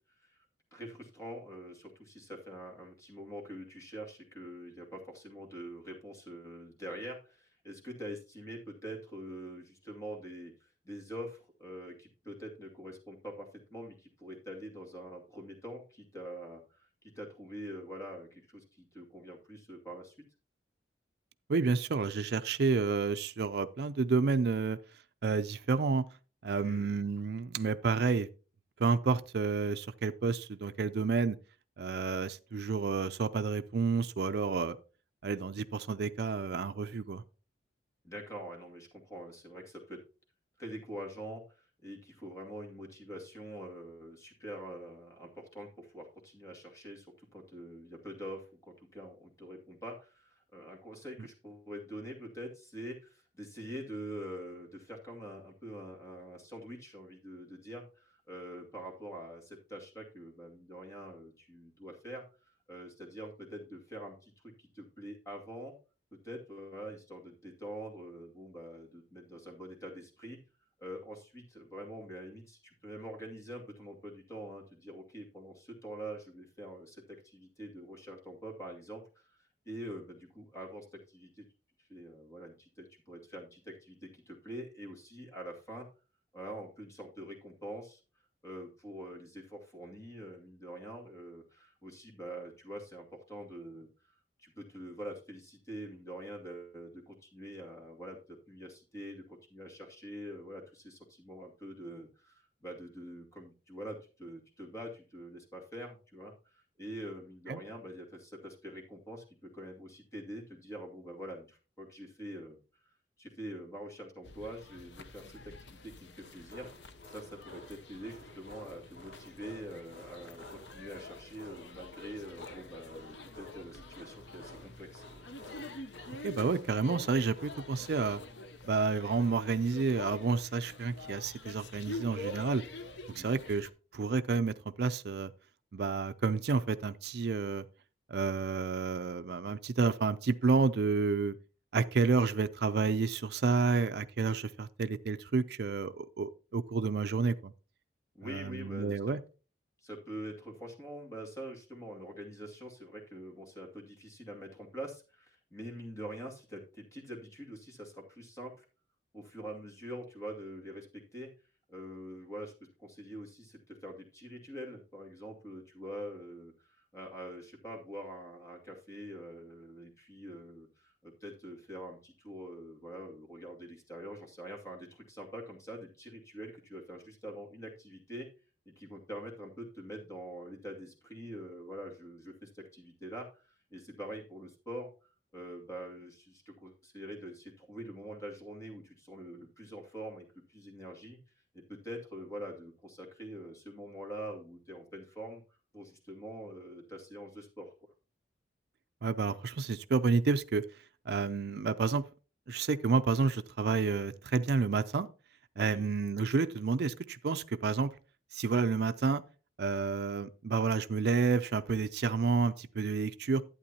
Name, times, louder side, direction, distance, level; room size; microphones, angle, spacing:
voice 1, 0.7-20.1 26.6-27.0 38.0-40.0 40.6-65.7 66.1-70.4 70.8-81.4 81.8-85.9 86.3-88.0 88.4-93.9 94.4-112.6 113.2-116.7 117.1-125.0 133.1-133.4 148.1-149.1 149.8-158.6 159.1-161.3 161.7-162.5 162.8-178.3 178.7-184.9 185.3-191.2 191.5-195.4 195.7-197.7 205.6-205.9, equal, 15° left, 2.3 m, -45 dB
voice 2, 21.5-24.8 25.2-26.0 26.4-28.3 28.8-31.4 31.8-34.8 35.2-37.2 107.5-107.6 126.2-128.2 128.6-132.6 133.2-135.3 135.7-137.6 138.1-141.4 141.7-147.5 148.2-149.2 199.0-200.6 201.1-202.0 202.5-205.1 205.6-207.9 208.3-209.2 209.6-213.4, right 4 dB, 60° right, 0.4 m, -30 dB
sound 1, 114.2-133.7, left 2 dB, 85° left, 0.8 m, -47 dB
sound 2, 116.2-128.3, left 1 dB, 60° left, 4.5 m, -53 dB
11.5 x 9.1 x 2.9 m
head